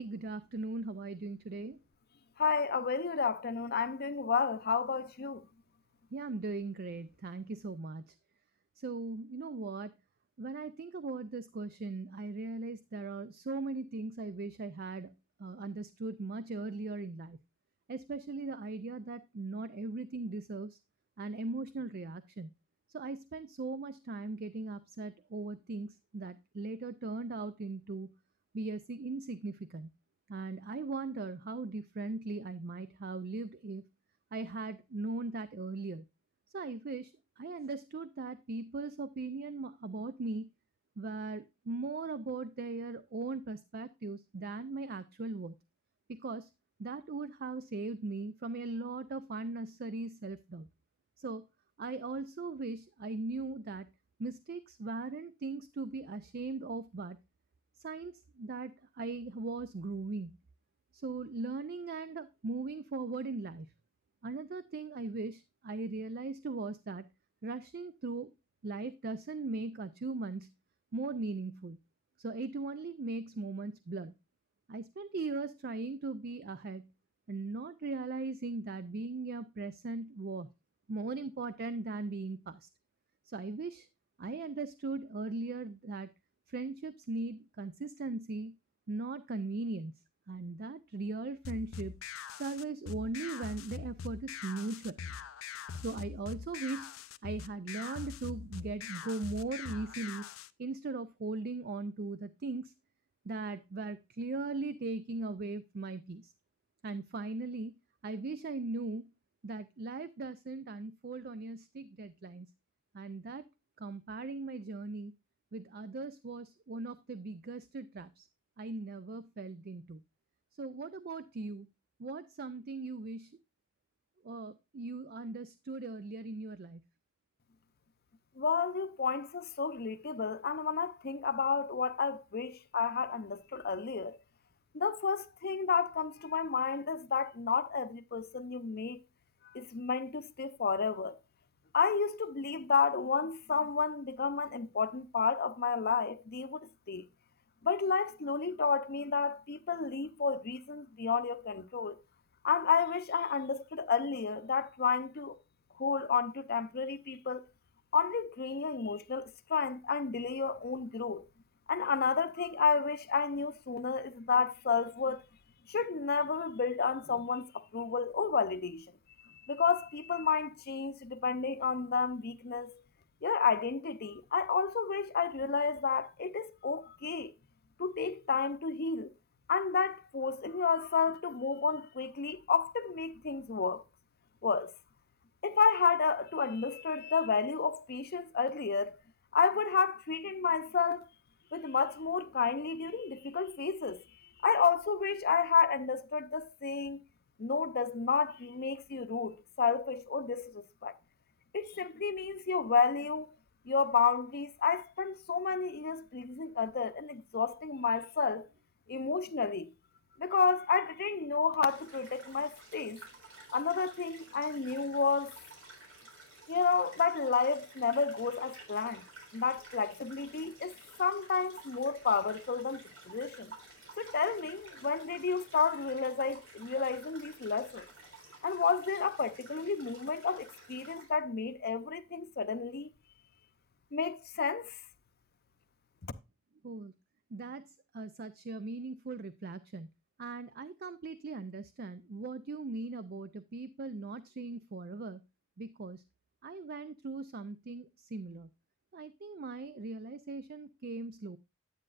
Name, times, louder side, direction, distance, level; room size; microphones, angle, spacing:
voice 1, 0.0-1.8 6.1-8.1 8.8-9.9 10.4-15.1 15.4-17.4 17.9-20.8 21.2-22.5 22.9-28.1 28.5-29.9 30.3-33.9 34.3-36.0 36.5-40.5 41.0-45.5 46.1-46.5 46.8-50.7 51.2-51.5 51.8-53.9 54.2-57.2 57.8-60.3 60.9-63.7 64.2-67.0 67.4-68.3 68.6-70.5 70.9-71.8 72.2-74.1 74.7-76.9 77.3-80.5 80.9-82.7 83.3-83.9 84.2-86.1 86.5-88.5 88.9-90.0 90.3-92.0 92.3-95.0 95.7-96.9 97.2-100.3 100.6-102.7 103.3-106.3 106.8-107.8 108.0-109.1 109.4-112.5 112.9-113.4 113.8-115.1 115.5-118.3 118.6-120.0 120.6-121.7 122.0-123.4 124.2-126.8 236.6-236.9 237.3-237.7 237.9-239.9 240.2-245.2 245.6-246.0 246.4-248.5 248.9-251.4, right 3 dB, 50° right, 0.5 m, -39 dB
voice 2, 2.4-5.4 128.4-134.2 134.7-139.0 139.5-141.2 141.7-147.0 147.6-152.0 152.4-155.4 155.8-157.4 157.9-161.2 161.7-165.2 165.7-168.8 169.3-172.8 173.2-177.3 177.8-179.1 179.5-183.8 184.4-184.7 185.4-189.0 189.3-191.0 191.5-194.0 194.4-197.0 197.4-201.0 201.5-203.3 203.7-208.5 208.9-209.7 210.2-213.0 213.5-215.3 216.5-219.0 219.3-220.7 221.0-223.5 224.0-227.9 228.4-232.9 233.9-234.7 236.0-236.1, left 5 dB, 50° left, 0.7 m, -31 dB
sound 1, 91.4-100.5, left 6 dB, 90° left, 0.5 m, -43 dB
sound 2, 211.6-231.2, right 2 dB, 75° right, 3.8 m, -53 dB
9.8 x 8.8 x 2.5 m
head